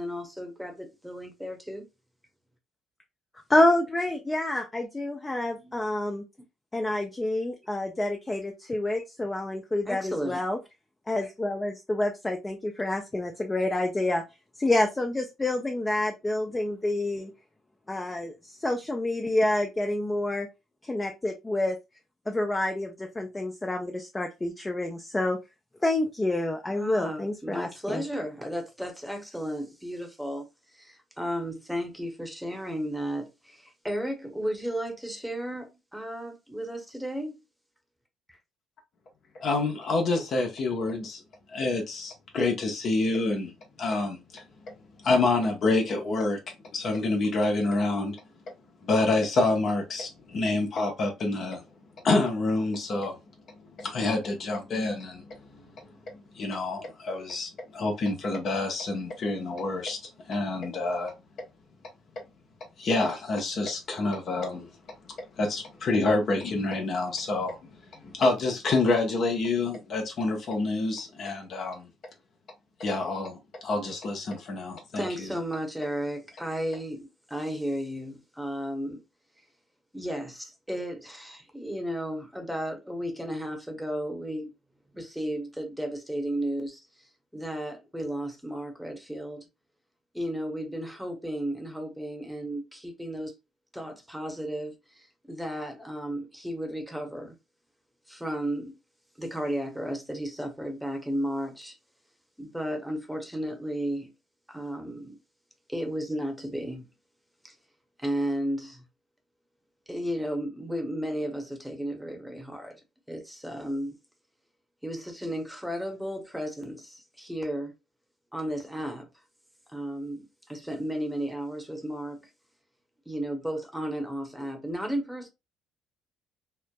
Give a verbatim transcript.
And also grab the, the link there too. Oh, great. Yeah, I do have um, an I G uh, dedicated to it, so I'll include that Excellent. as well, as well as the website. Thank you for asking. That's a great idea. So yeah, so I'm just building that, building the uh, social media, getting more connected with a variety of different things that I'm going to start featuring. So thank you. I will. Oh, Thanks for my asking. My pleasure. That's, that's excellent. Beautiful. Um, thank you for sharing that. Eric, would you like to share uh, with us today? Um, I'll just say a few words. It's great to see you, and um, I'm on a break at work, so I'm going to be driving around, but I saw Mark's name pop up in the room, so I had to jump in, and, you know, I was hoping for the best and fearing the worst, and, uh, yeah, that's just kind of, um, that's pretty heartbreaking right now. So I'll just congratulate you. That's wonderful news. And, um, yeah, I'll, I'll just listen for now. Thank Thanks you. so much, Eric. I, I hear you. Um, yes, it, you know, about a week and a half ago, we received the devastating news that we lost Mark Redfield. You know, we'd been hoping and hoping and keeping those thoughts positive that um, he would recover from the cardiac arrest that he suffered back in March. But unfortunately, um, it was not to be. And, you know, we, many of us have taken it very, very hard. It's, um, he was such an incredible presence here on this app. Um, I spent many, many hours with Mark, you know, both on and off app, and not in person.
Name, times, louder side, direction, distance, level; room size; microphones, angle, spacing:
voice 1, 0.0-1.8 5.6-5.8 9.9-10.4 26.7-37.4 38.3-38.4 74.9-79.0 79.9-84.5 84.9-87.1 87.3-89.4 90.1-93.3 93.7-97.4 98.1-98.7 99.2-101.8 102.4-104.1 104.5-105.2 105.7-106.9 107.4-107.5 108.0-108.8 109.9-112.8 113.1-114.0 114.8-117.7 118.3-119.1 119.7-122.3 123.1-125.3, equal, 5° right, 0.9 m, -34 dB
voice 2, 3.5-6.2 6.7-10.6 11.1-14.2 14.6-17.3 17.9-20.5 20.8-21.8 22.3-25.4 25.8-28.0, left 1 dB, 20° left, 0.5 m, -28 dB
voice 3, 39.4-41.2 41.5-43.5 43.8-46.4 46.7-48.2 48.8-51.6 52.0-53.2 53.5-55.6 56.1-60.0 60.3-61.1 62.8-64.7 65.0-67.7 68.0-71.9 72.8-75.3, left 2 dB, 55° left, 0.8 m, -27 dB
3.1 x 2.0 x 2.2 m
hypercardioid pair, 60°, 0 cm